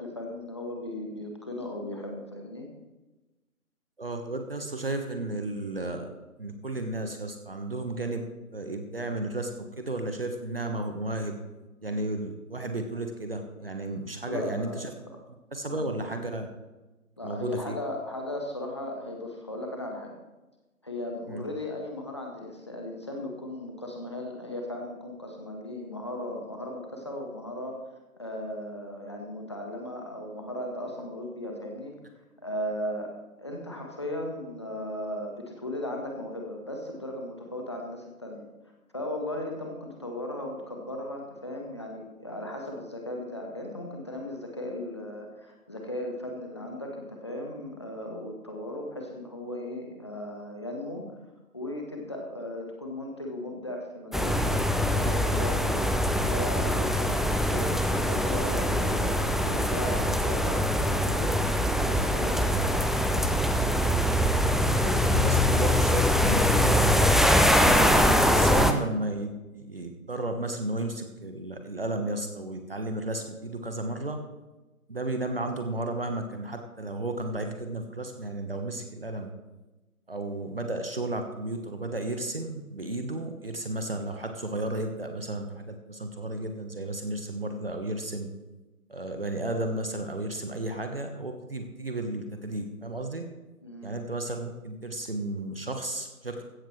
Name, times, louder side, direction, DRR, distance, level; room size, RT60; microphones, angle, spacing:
voice 1, 0.0-2.7 14.3-14.9 15.7-15.8 17.2-20.2 20.8-27.8 28.2-31.9 32.4-33.1 33.4-38.4 38.9-51.0 51.5-61.3 61.8-62.6 93.6-93.9, left 1 dB, 20° left, 1 dB, 1.3 m, -37 dB
voice 2, 4.0-6.1 6.4-11.4 11.8-14.9 15.5-16.5 17.2-17.8 21.3-21.4 64.8-66.9 67.6-74.2 74.9-79.3 80.1-88.3 88.9-93.2 93.8-96.4, right 2 dB, 40° right, 5 dB, 1.3 m, -33 dB
sound 1, 54.1-68.7, equal, ahead, 0.4 m, -23 dB
16.0 x 13.0 x 3.2 m, 1.1 s
figure-of-eight pair, 165°, 44 cm